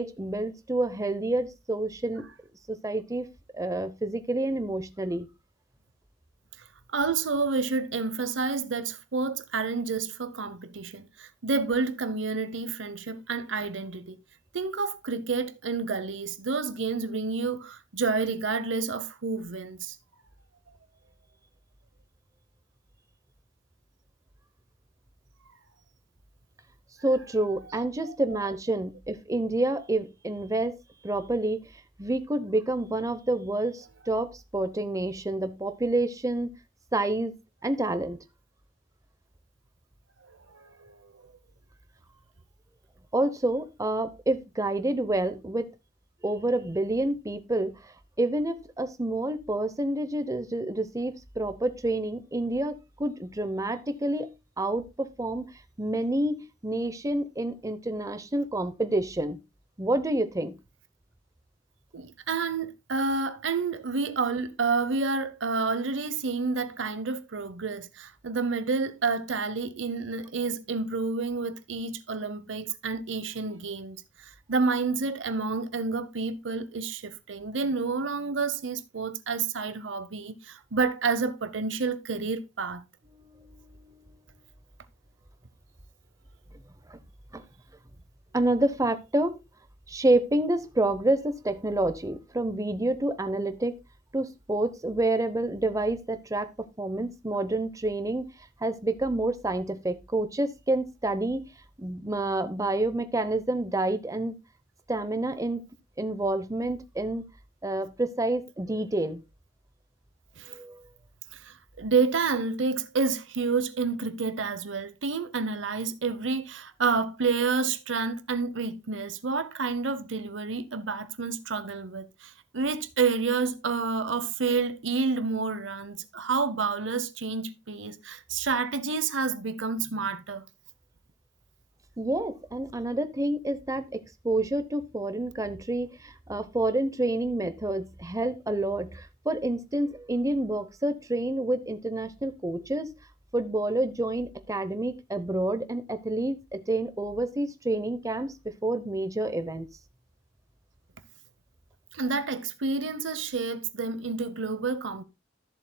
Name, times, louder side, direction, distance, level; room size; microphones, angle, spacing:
voice 1, 0.0-2.3 2.7-3.3 3.5-5.3 27.0-30.7 31.0-31.6 32.0-36.5 36.9-37.3 37.6-38.2 43.1-45.7 46.2-47.8 48.2-55.4 55.8-59.4 59.8-60.5 83.1-84.0 86.9-87.0 87.3-87.4 88.3-89.4 89.9-93.8 94.1-98.3 98.6-101.5 101.8-104.3 104.9-105.6 106.0-107.2 107.6-109.2 110.5-110.8 132.0-142.9 143.3-149.7, right 2 dB, 15° right, 0.7 m, -28 dB
voice 2, 6.9-14.2 14.5-20.0 28.0-28.4 40.3-41.1 61.9-82.8 110.4-110.6 111.4-130.4 151.9-155.0, right 4 dB, 80° right, 0.8 m, -29 dB
13.5 x 7.3 x 2.2 m
head